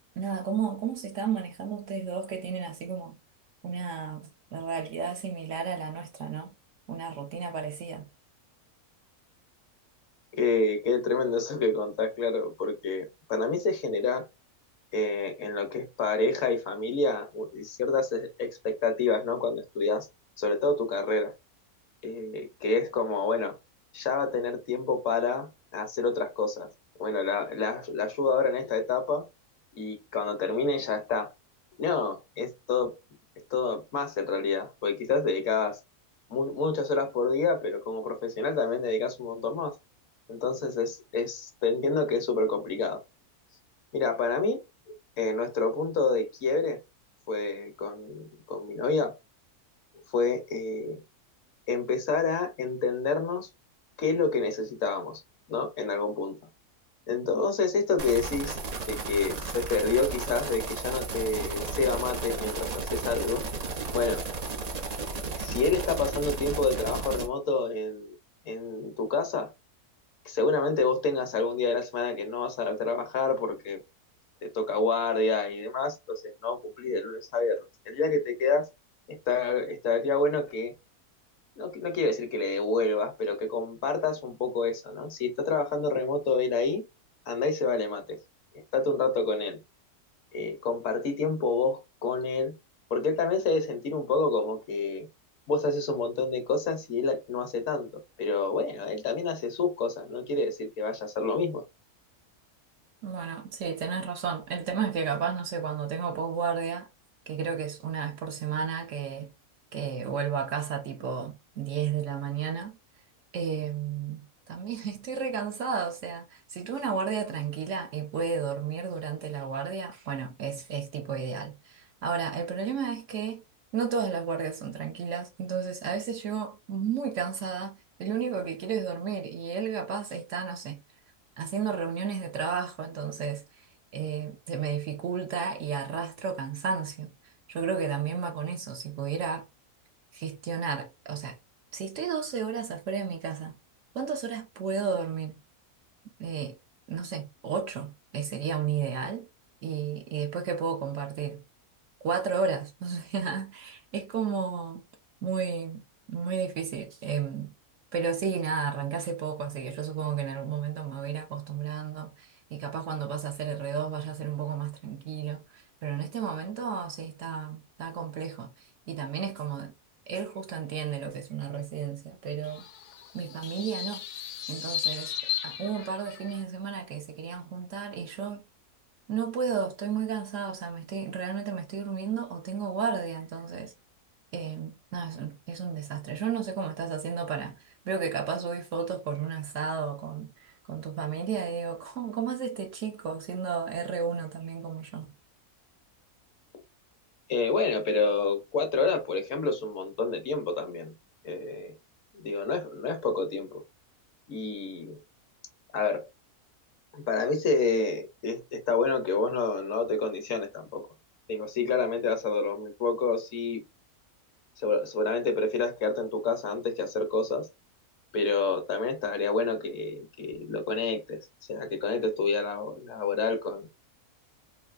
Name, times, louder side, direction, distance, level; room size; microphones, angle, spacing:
voice 1, 0.2-3.2 3.6-6.5 6.9-8.1 103.0-106.9 107.3-109.3 109.7-112.8 113.3-123.4 123.7-130.8 131.4-133.7 133.9-137.1 137.5-139.5 140.1-141.4 141.7-143.6 143.9-145.3 146.2-146.6 146.9-149.3 149.6-151.4 152.0-154.8 155.2-155.8 156.1-157.5 157.9-169.7 170.1-172.7 173.1-174.0 174.5-175.2 175.4-178.4 179.1-183.7 184.3-195.1, right 6 dB, 65° right, 0.8 m, -32 dB
voice 2, 10.4-14.3 14.9-20.1 20.4-21.3 22.0-23.6 23.9-26.7 27.0-29.3 29.8-31.3 31.8-33.0 33.5-35.8 36.3-39.7 40.3-43.0 43.9-46.8 47.3-49.2 50.1-51.0 51.7-53.5 54.0-55.2 55.5-56.4 57.1-58.6 58.9-63.4 63.9-64.3 65.1-68.1 68.4-69.5 70.2-73.8 74.4-77.6 77.9-78.7 79.1-80.7 81.6-86.8 87.3-88.2 88.5-89.6 90.3-92.5 92.9-95.1 95.5-97.9 98.2-101.6 197.3-200.9 201.2-201.7 202.1-203.6 204.3-205.0 205.7-206.1 206.9-210.9 211.3-213.6 214.6-217.5 218.1-223.7, left 4 dB, 65° left, 1.0 m, -28 dB
sound 1, 58.0-67.3, right 4 dB, 90° right, 0.3 m, -34 dB
sound 2, 172.4-176.4, left 10 dB, 85° left, 1.1 m, -35 dB
3.8 x 2.6 x 2.3 m
omnidirectional pair, 1.6 m